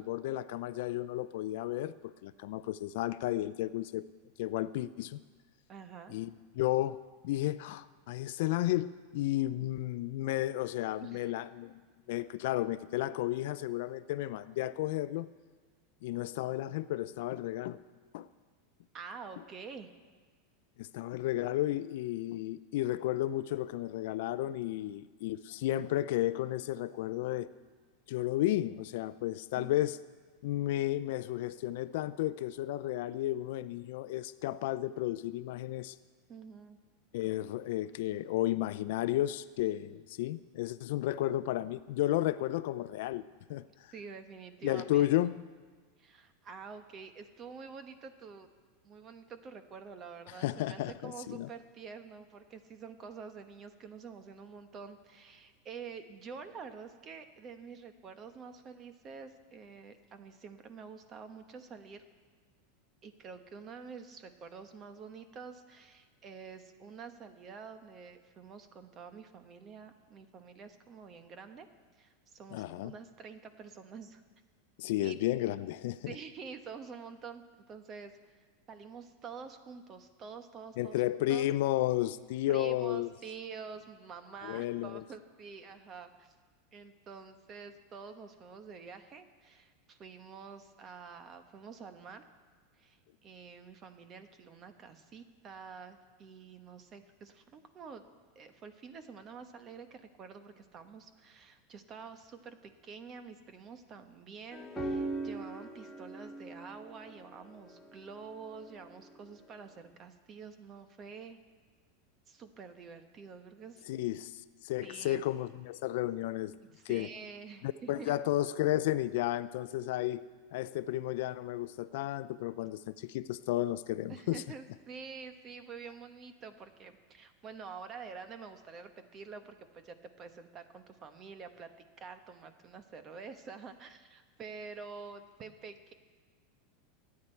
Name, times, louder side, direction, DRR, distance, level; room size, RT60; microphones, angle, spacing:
voice 1, 0.0-4.0 4.4-5.2 6.1-7.0 7.2-11.7 12.1-15.3 16.0-17.8 18.1-18.3 20.8-27.5 28.1-30.0 30.4-35.9 37.1-43.2 43.5-43.7 44.6-45.4 50.4-51.5 72.5-72.9 74.8-76.1 80.8-83.1 84.4-85.0 113.9-116.5 116.9-117.1 117.6-120.2 120.5-124.4, left 14 dB, 65° left, 15 dB, 0.4 m, -33 dB
voice 2, 5.7-6.2 11.0-11.3 18.9-19.9 29.5-29.8 36.3-36.8 43.9-45.1 46.0-48.5 48.8-62.0 63.0-71.7 72.0-74.2 75.0-75.1 76.1-80.9 81.3-81.4 82.5-86.3 86.7-92.2 92.8-98.1 98.3-111.4 112.3-113.9 114.8-115.2 116.7-118.1 124.1-131.7 132.0-135.9, right 5 dB, 30° right, 8 dB, 1.1 m, -48 dB
sound 1, 104.5-109.5, right 2 dB, 10° left, 2.0 m, -41 dB
23.5 x 9.7 x 4.5 m, 1.4 s
supercardioid pair, 145°, 0 cm